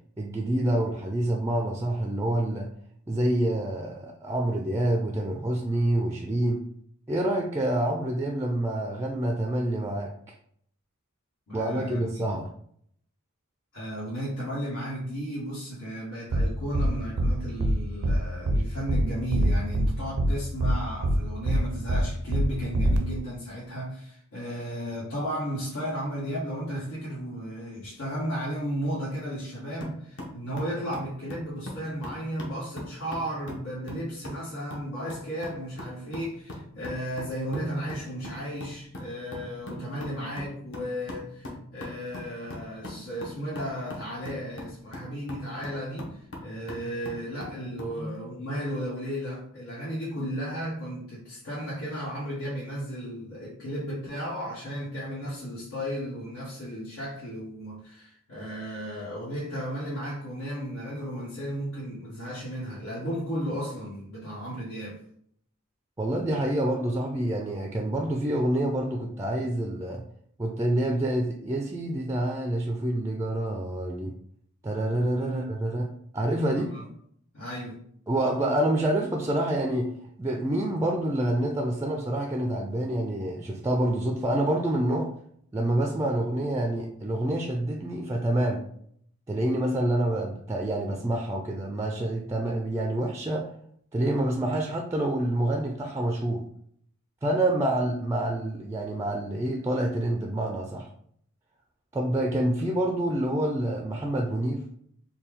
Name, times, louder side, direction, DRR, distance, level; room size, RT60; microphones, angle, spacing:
voice 1, 0.2-2.7 3.1-6.7 7.1-10.1 11.5-12.4 48.0-48.2 66.0-70.1 70.4-74.1 74.6-75.9 76.1-76.7 78.1-79.9 80.2-85.1 85.5-88.6 89.3-93.5 93.9-96.4 97.2-100.9 101.9-104.6, right 1 dB, 15° right, 1 dB, 0.3 m, -27 dB
voice 2, 11.5-12.1 13.7-65.0 75.2-75.5 76.5-76.9 77.3-77.8, equal, 90° left, -10 dB, 1.5 m, -34 dB
sound 1, 16.3-16.4 16.7-16.9 17.2-17.3 17.6-17.7 18.0-18.2 18.5-18.6 18.9-19.0 19.3-19.9 20.2-20.3 20.6-20.7 21.0-21.2 21.5-21.6 21.9-22.0 22.3-22.4 22.7-23.0, right 1 dB, 85° right, 0.5 m, -23 dB
sound 2, 29.8-48.0, left 1 dB, 55° left, 0.9 m, -42 dB
4.3 x 2.2 x 3.5 m, 0.66 s
head